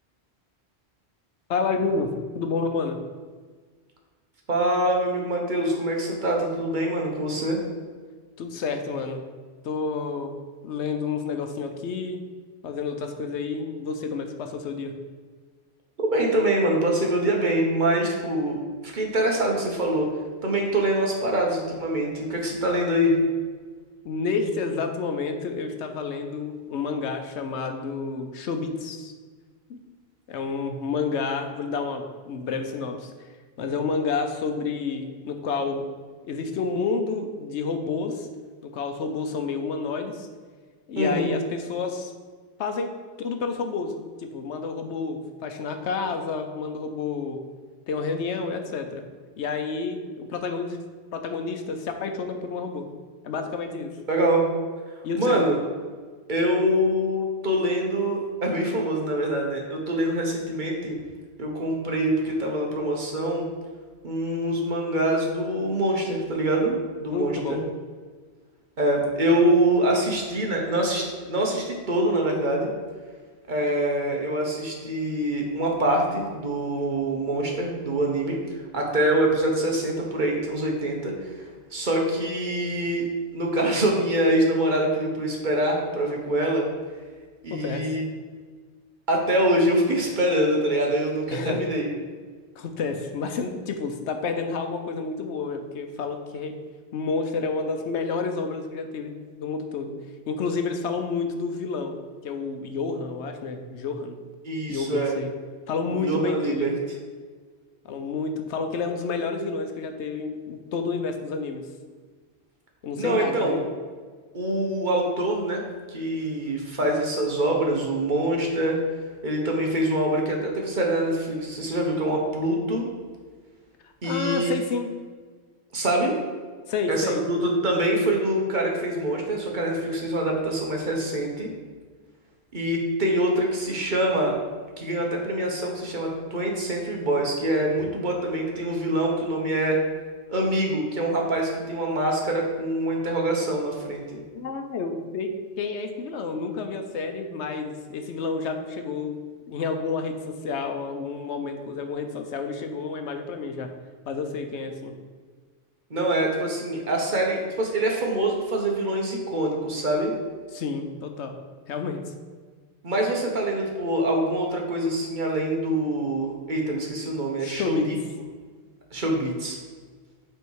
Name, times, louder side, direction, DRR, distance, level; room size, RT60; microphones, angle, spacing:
voice 1, 1.5-3.0 8.4-9.2 9.6-10.4 10.6-12.2 12.6-14.9 24.0-29.1 29.7-29.8 30.3-33.1 33.6-35.8 36.2-38.3 38.6-40.3 40.9-42.1 42.6-47.4 47.9-49.0 49.4-50.8 51.1-52.9 53.2-54.0 55.0-55.5 67.1-67.7 87.5-87.9 91.3-91.6 92.6-96.5 96.9-102.0 102.2-104.2 104.7-105.3 105.7-106.7 107.8-111.7 112.8-113.7 124.0-124.9 126.7-127.2 144.3-149.2 149.5-153.7 154.1-154.9 160.5-161.4 161.7-162.1 167.4-167.9, left 4 dB, 85° left, 6 dB, 1.0 m, -29 dB
voice 2, 4.5-7.6 16.0-20.1 20.4-23.2 41.0-41.3 54.1-54.5 55.1-55.6 56.3-61.0 61.4-63.5 64.0-67.6 68.8-72.7 73.5-78.4 78.7-83.1 83.3-86.7 87.4-88.0 89.1-91.9 104.4-105.2 105.9-106.7 113.0-113.6 114.3-118.8 119.2-122.9 124.0-124.5 125.7-126.2 126.9-131.5 132.5-134.4 134.8-139.8 140.3-144.2 155.9-160.1 162.8-168.0 168.9-169.6, right 1 dB, 45° right, 0 dB, 1.2 m, -25 dB
8.3 x 3.6 x 4.7 m, 1.5 s
omnidirectional pair, 1.1 m